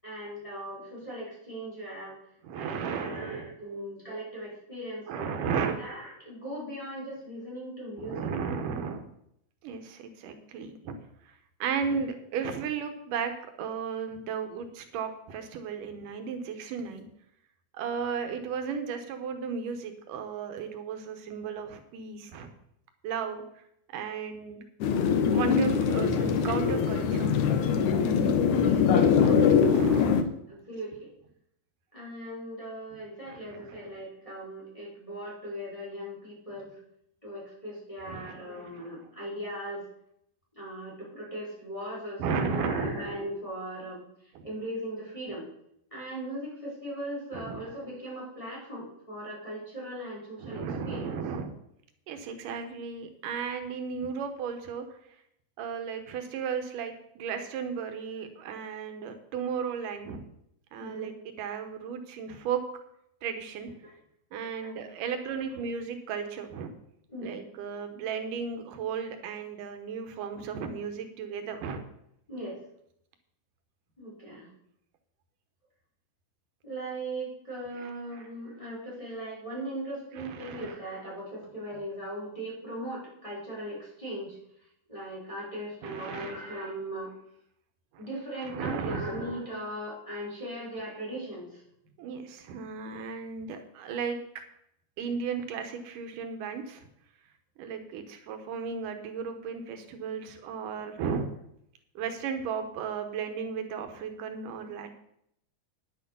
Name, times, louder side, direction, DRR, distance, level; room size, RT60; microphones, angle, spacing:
voice 1, 0.0-2.2 2.5-5.3 5.8-8.3 28.6-28.8 30.5-31.1 31.9-36.7 37.2-39.9 40.5-44.0 44.4-45.5 45.9-51.4 60.8-61.1 63.8-63.9 64.6-64.7 67.1-67.4 72.3-72.6 74.0-74.5 76.6-84.4 84.9-87.1 88.0-91.6, right 1 dB, 10° left, -6 dB, 5.1 m, -38 dB
voice 2, 2.4-3.5 5.1-5.8 8.0-9.1 9.6-10.9 11.6-13.3 13.6-17.1 17.8-22.5 23.0-23.4 23.9-24.6 25.3-27.3 29.2-30.3 33.3-33.9 38.1-38.3 38.7-39.0 42.2-43.1 44.3-44.5 47.3-47.6 50.4-51.5 52.1-54.9 55.6-60.2 60.7-62.6 63.2-63.7 64.3-66.7 67.2-71.8 77.8-77.9 80.2-80.8 85.8-86.5 87.9-88.1 88.4-89.3 92.0-94.4 95.0-96.9 97.6-101.3 102.0-105.0, right 6 dB, 90° right, 7 dB, 2.7 m, -35 dB
sound 1, 24.8-30.2, left 6 dB, 70° left, 2.3 m, -23 dB
10.0 x 8.4 x 6.9 m, 0.75 s
omnidirectional pair, 3.6 m